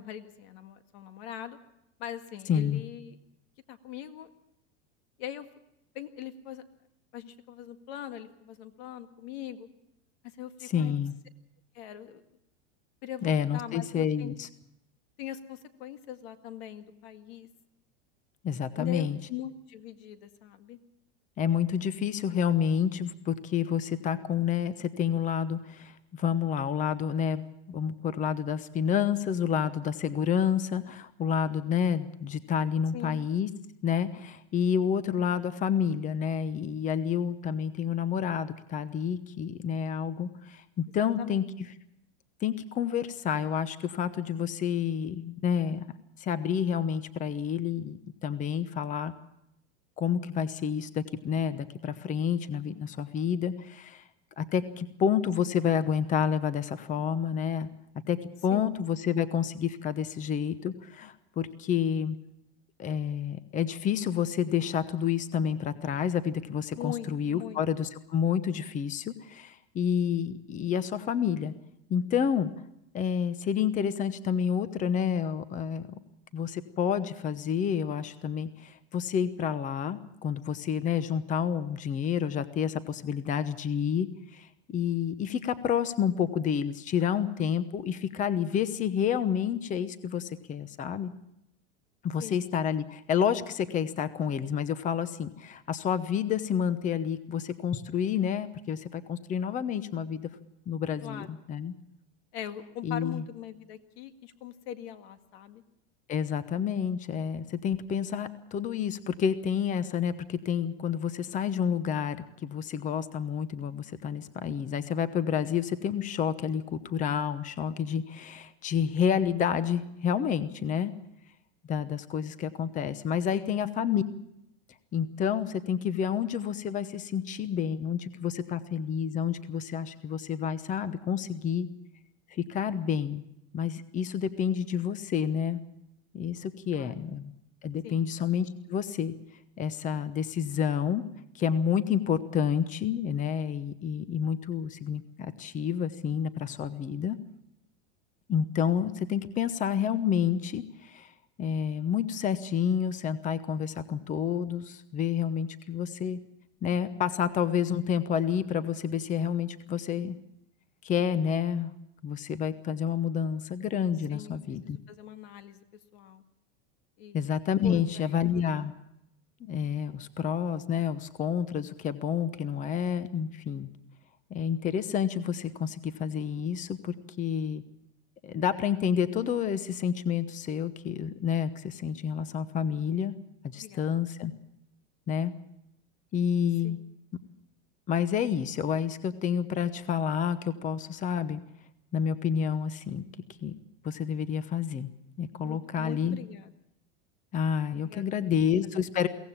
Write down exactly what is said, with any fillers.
marido, assim, é namo só um namorado, mas assim, Sim. ele que tá comigo, e aí eu pen ele ficou faze a gente ficou fazendo plano, ele ficou fazendo plano comigo, mas aí eu fico: "Ai, não Sim. sei se eu quero, eu queria É, não voltar, sei mas se é tem isso. tem as consequências lá também do país". E daí eu fico Exatamente. muito dividida, sabe. É muito difícil realmente, porque você tá com, né, você tem o lado, vamos lá, o lado, né, vamos por o lado das finanças, o lado da segurança, o lado, né, de estar ali num Sim. país, né, e o outro lado a família, né, e ali eu também tenho o namorado que tá ali, que, né, algo então tem Exatamente. que tem que conversar. Eu acho que o fato de você, né, se abrir realmente pra ele e também falar como que vai ser isso daqui, né, daqui pra frente na vi na sua vida, até que ponto você vai aguentar levar dessa forma, né, até que Sim. ponto você vai conseguir ficar desse jeito, porque, eh, é difícil você deixar tudo isso também pra trás, a vida que você Muito, construiu fora do muito. seu muito difícil, e e a sua família. Então, eh, seria interessante também outra, né, o eh, que você pode fazer, eu acho também, você ir pra lá, quando você, né, juntar um dinheiro, já ter essa possibilidade de ir, e e ficar próximo um pouco deles, tirar um tempo e ficar ali, ver se realmente é isso que você quer, sabe. Você Sim. estar ali é lógico que você quer estar com eles, mas eu falo assim, a sua vida se manter ali, você construir, né, porque você vai construir novamente uma vida f no Brasil, Claro. né. É, eu comparo muito E minha vida aqui e de como seria lá, sabe. Exatamente, é, você tem que pensar tudo isso, porque tem essa, né, porque tem quando você sai de um lugar que você gosta muito, igual você tá nesse país, aí você vai para o Brasil, você tem um choque ali cultural, um choque de de realidade realmente, né, da das coisas que acontecem, mas aí Sim. tem a família, então você tem que ver aonde você vai se sentir bem, onde que você tá feliz, aonde que você acha que você vai, sabe, conseguir ficar bem, mas isso depende de você, né, isso que é, Claro. é Sim. depende somente de você, essa decisão que é muito importante, né, e e e muito significativa, assim, né, pra sua vida. Então você tem que pensar realmente, eh, muito certinho, sentar e conversar com todos, ver realmente o que você, né, passar talvez um tempo ali pra você ver se é realmente o que você quer, né, você vai fazer uma mudança grande na Sim, sua vida. preciso fazer uma análise pessoal e Exatamente, importante. avaliar, eh, os prós, né, os contras, o que é bom, o que não é, enfim. É interessante você conseguir fazer isso, porque, eh, dá pra entender todo esse sentimento seu que, né, que você sente em relação à família, à Obrigada. distância, né, Sim. e mas é isso, eu é isso que eu tenho pra te falar, que eu posso, sabe, na minha opinião, assim, que que você deveria fazer, é Mu colocar muito ali obrigada. Ah, eu que Obrigada mesmo. agradeço, espero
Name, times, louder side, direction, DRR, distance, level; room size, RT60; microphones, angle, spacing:
voice 1, 0.0-1.6 2.0-3.2 3.7-4.3 5.2-5.5 5.9-6.6 7.1-9.7 10.4-11.0 11.7-12.2 13.0-14.3 15.2-17.5 18.8-20.8 32.9-33.2 41.0-41.5 58.5-58.7 66.8-67.6 92.2-92.4 101.0-101.3 102.3-105.6 123.3-123.6 136.7-136.9 137.8-138.0 164.1-164.3 164.7-165.6 165.9-166.2 167.0-167.2 167.6-168.3 183.6-183.9 186.6-186.9 195.4-196.5 197.7-198.3, left 11 dB, 65° left, 8 dB, 2.0 m, -41 dB
voice 2, 2.5-2.8 10.7-11.1 13.2-14.5 18.4-19.2 21.4-33.5 33.8-41.4 42.4-45.8 46.2-49.1 50.0-54.0 54.4-57.7 58.1-58.2 58.4-62.2 62.8-71.5 71.9-72.5 72.9-75.9 76.3-91.1 92.0-100.3 100.7-101.7 102.8-103.2 106.1-120.9 121.7-124.0 124.9-131.7 132.3-133.2 133.5-135.6 136.1-137.3 137.6-139.1 139.6-141.0 141.3-147.2 148.3-151.1 151.4-156.2 156.6-160.2 160.8-161.7 162.0-164.8 167.1-168.7 169.4-173.7 174.3-177.6 178.2-183.2 183.4-184.3 185.1-185.3 186.1-186.8 187.9-191.4 191.9-193.0 193.4-193.5 193.8-194.9 195.2-196.2 197.3-199.1, left 8 dB, 20° left, 14 dB, 0.9 m, -29 dB
22.5 x 17.5 x 7.3 m, 0.82 s
supercardioid pair, 145°, 35 cm